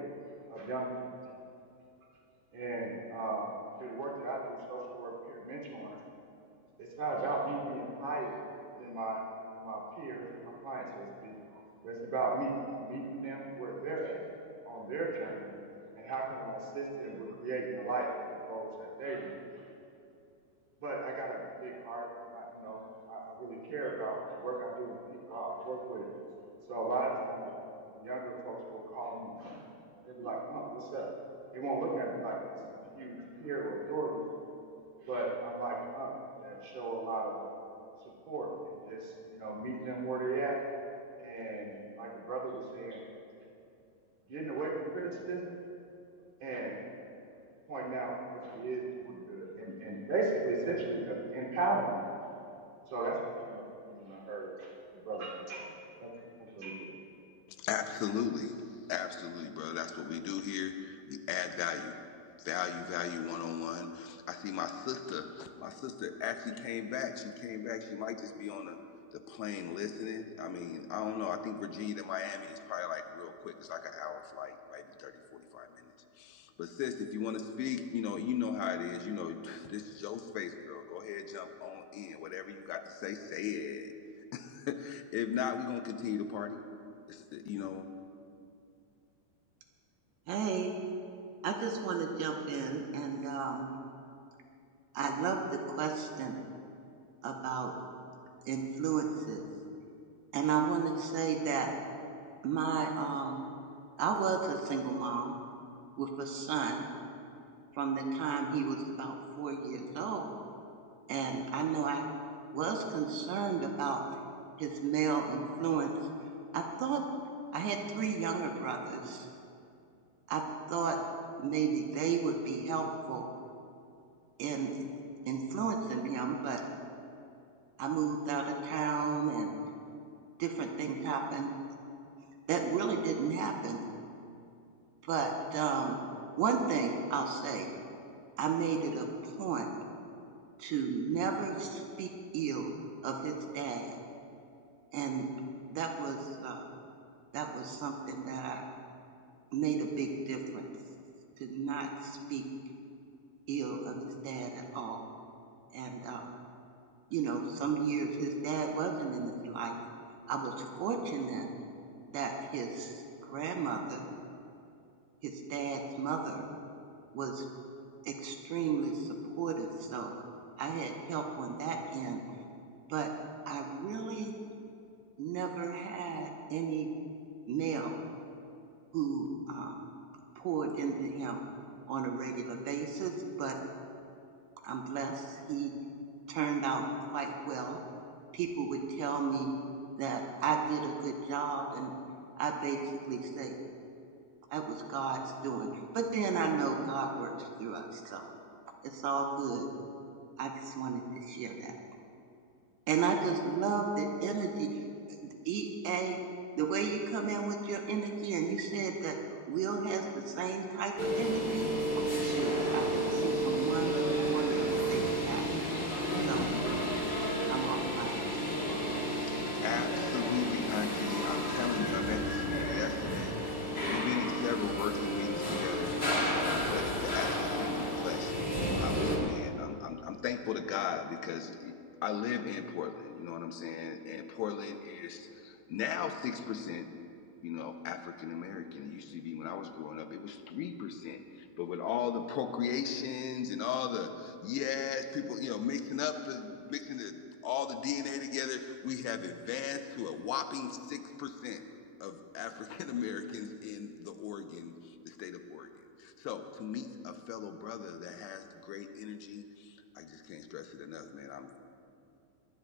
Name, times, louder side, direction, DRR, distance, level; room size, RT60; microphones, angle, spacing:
voice 1, 0.5-1.1 2.5-3.5 3.8-6.0 6.8-8.4 8.7-9.2 9.5-14.2 14.6-15.5 15.9-19.7 20.8-22.8 23.1-26.1 26.7-27.5 27.9-29.6 30.0-31.1 31.5-32.6 32.9-34.2 35.0-36.1 36.4-37.4 38.0-40.6 41.2-43.0 44.3-45.6 46.4-46.8 47.7-52.1 52.9-55.7 56.0-56.9, right 3 dB, 40° right, -5 dB, 3.4 m, -37 dB
voice 2, 57.6-58.6 58.9-62.0 62.4-68.8 69.1-75.9 76.2-83.9 84.3-86.6 87.1-87.9 219.3-223.3 223.9-231.8 232.0-236.9 237.4-251.6 252.0-254.8 255.1-255.7 256.0-261.6, left 9 dB, 80° left, 8 dB, 2.7 m, -37 dB
voice 3, 90.3-90.7 91.4-93.7 94.9-96.4 97.2-97.7 98.5-99.4 100.3-101.7 102.4-103.4 104.0-105.4 106.0-106.8 107.7-110.3 111.1-112.1 112.5-114.0 114.6-115.9 116.5-117.0 117.5-119.3 120.3-121.0 121.4-123.3 124.4-124.8 125.3-126.6 127.8-129.6 130.4-131.5 132.5-133.8 135.0-136.0 136.4-137.7 138.4-139.7 140.6-142.7 143.0-144.0 144.9-145.3 145.7-146.6 147.3-148.6 149.5-150.6 151.4-152.5 153.5-155.0 155.7-156.3 157.1-159.8 160.3-161.5 162.1-164.1 165.2-166.4 167.1-167.4 168.0-170.1 170.6-172.2 172.9-173.1 173.5-174.3 175.2-176.9 177.5-178.0 178.9-179.8 180.4-181.4 181.9-183.6 184.6-185.7 186.3-186.8 187.1-187.8 188.3-189.5 190.0-191.9 192.4-193.6 194.5-195.7 195.9-198.2 198.8-199.7 200.4-201.7 202.9-204.8 205.1-205.2 205.5-206.2 206.6-211.7 212.2-214.6 214.9-215.7 216.2-216.5 217.5-218.2, right 6 dB, 75° right, 2 dB, 2.6 m, -34 dB
sound 1, 211.0-229.2, equal, 40° left, 0.8 m, -32 dB
22.0 x 18.5 x 2.3 m, 2.5 s
omnidirectional pair, 5.2 m